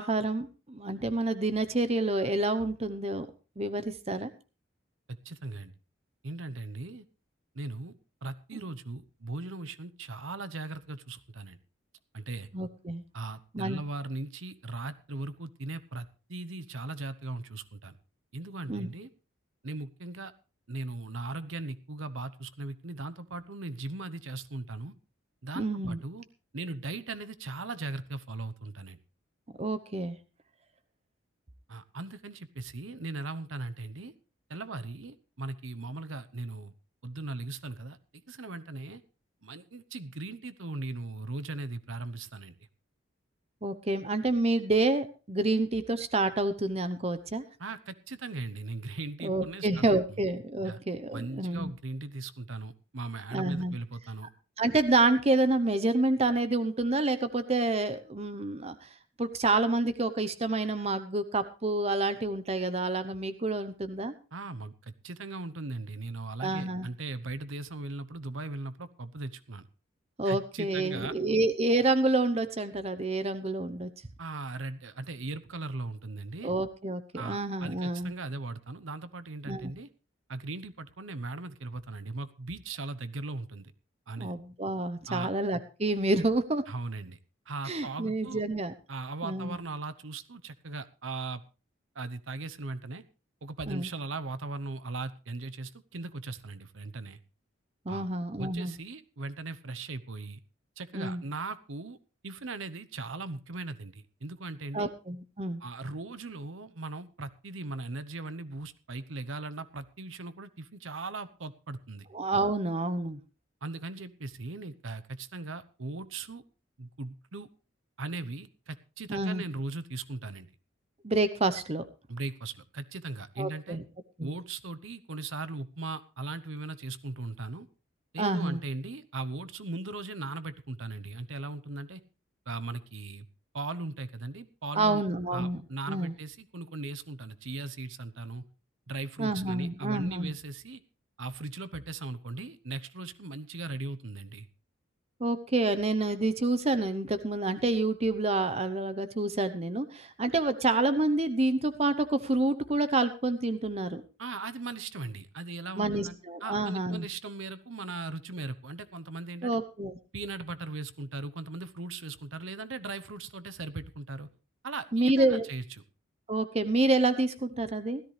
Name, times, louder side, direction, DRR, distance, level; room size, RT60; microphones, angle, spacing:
voice 1, 0.0-3.3 3.6-4.3 8.5-8.6 12.5-13.0 13.5-13.8 18.7-18.9 25.6-26.0 29.6-30.2 43.6-47.4 49.2-51.7 53.3-53.8 54.6-58.8 59.2-64.1 66.4-66.9 70.2-73.9 76.4-78.1 79.5-79.7 84.2-86.6 87.7-88.7 89.2-89.6 93.7-93.9 97.9-98.7 100.9-101.2 104.7-105.6 112.1-113.2 119.1-119.4 121.0-121.9 123.4-123.8 124.2-124.3 128.2-128.6 134.7-135.6 135.9-136.1 139.2-140.3 145.2-154.0 155.8-157.1 159.4-159.9 164.9-165.5 166.3-168.0, right 2 dB, 30° right, 12 dB, 0.9 m, -28 dB
voice 2, 5.1-5.7 6.2-7.0 7.5-7.9 8.2-11.6 12.1-12.5 13.1-18.0 18.3-19.1 19.6-20.3 20.7-24.9 25.4-26.2 26.5-29.0 31.7-34.1 34.5-36.7 37.0-38.0 38.3-39.0 39.4-42.5 47.6-50.2 50.6-50.8 51.1-54.3 64.3-69.6 70.2-71.1 74.2-76.5 77.1-79.9 80.3-83.7 84.1-84.3 85.1-85.3 86.7-87.2 87.5-88.4 88.9-91.4 91.9-93.0 93.4-97.2 97.9-98.1 98.4-100.4 100.8-102.0 102.2-104.9 105.6-112.1 113.6-116.4 116.8-117.5 118.0-120.5 122.1-123.8 124.2-127.7 128.1-132.0 132.5-133.3 133.5-135.0 135.3-138.4 138.9-140.8 141.2-144.5 154.2-159.6 160.1-164.3 164.6-165.6, right 3 dB, 85° right, 13 dB, 1.0 m, -38 dB
16.5 x 13.5 x 3.3 m, 0.34 s
head